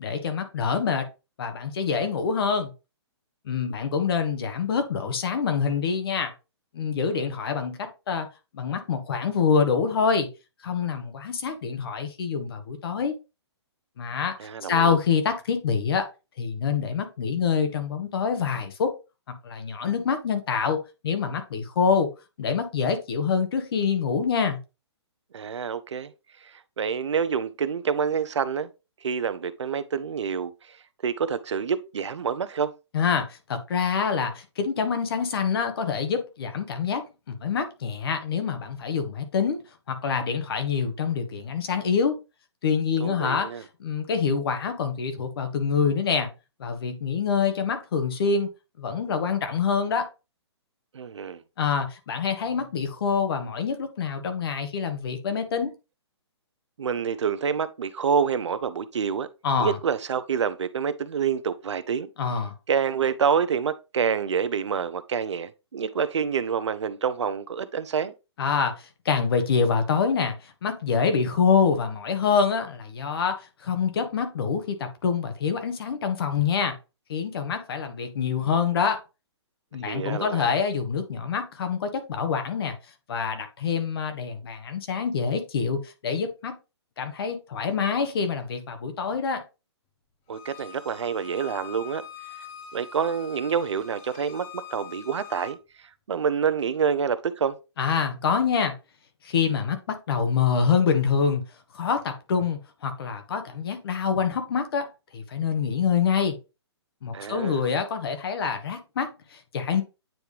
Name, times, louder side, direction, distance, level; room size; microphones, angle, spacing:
voice 1, 0.0-1.1 1.4-2.7 3.5-6.3 6.7-8.3 8.5-10.3 10.6-13.2 14.0-14.4 14.6-16.1 16.4-18.9 19.4-20.8 21.0-22.1 22.4-24.6 32.9-39.6 39.9-42.2 42.6-43.5 43.8-46.3 46.6-48.5 48.8-50.1 51.6-55.7 59.4-59.8 62.2-62.5 68.4-76.8 77.1-79.0 79.7-82.8 83.1-86.6 87.0-89.4 97.8-98.8 99.2-101.4 101.7-104.9 105.1-106.4 107.0-109.8, left 6 dB, 55° left, 1.6 m, -26 dB
voice 2, 14.4-15.0 25.3-26.1 26.4-28.7 29.0-30.8 31.0-32.7 43.0-43.6 50.9-51.4 56.8-59.3 59.6-62.1 62.7-68.1 79.9-80.5 90.3-92.0 92.7-95.6 96.1-97.6 107.1-107.6, right 7 dB, 80° right, 0.8 m, -27 dB
Bowed string instrument, 90.3-95.6, left 9 dB, 25° left, 1.1 m, -44 dB
9.2 x 3.4 x 3.3 m
hypercardioid pair, 155°, 15 cm